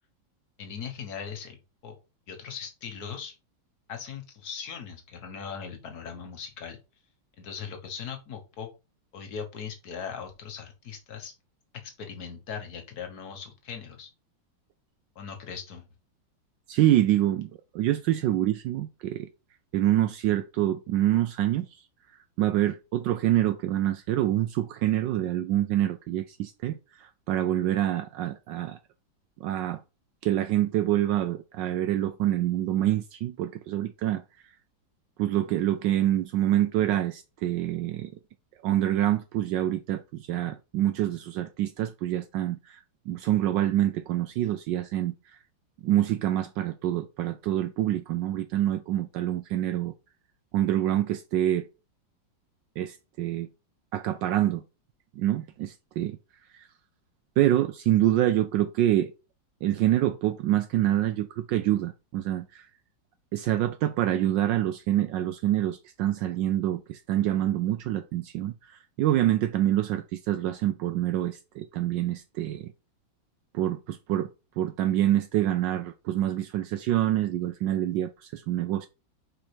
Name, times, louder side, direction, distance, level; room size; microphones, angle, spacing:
voice 1, 0.6-1.6 1.8-2.0 2.3-3.3 3.9-6.8 7.4-8.7 9.1-11.3 11.8-14.1 15.2-15.8, left 6 dB, 55° left, 1.9 m, -39 dB
voice 2, 16.7-19.3 19.7-21.8 22.4-28.8 29.4-29.8 30.2-34.5 35.2-38.1 38.6-45.4 45.8-49.9 50.5-51.7 52.8-53.5 53.9-54.6 55.2-56.2 56.5-56.7 57.4-59.1 59.6-62.7 63.3-72.7 73.5-74.3 74.6-78.9, right 13 dB, 75° right, 1.2 m, -26 dB
5.5 x 5.0 x 4.4 m
omnidirectional pair, 2.1 m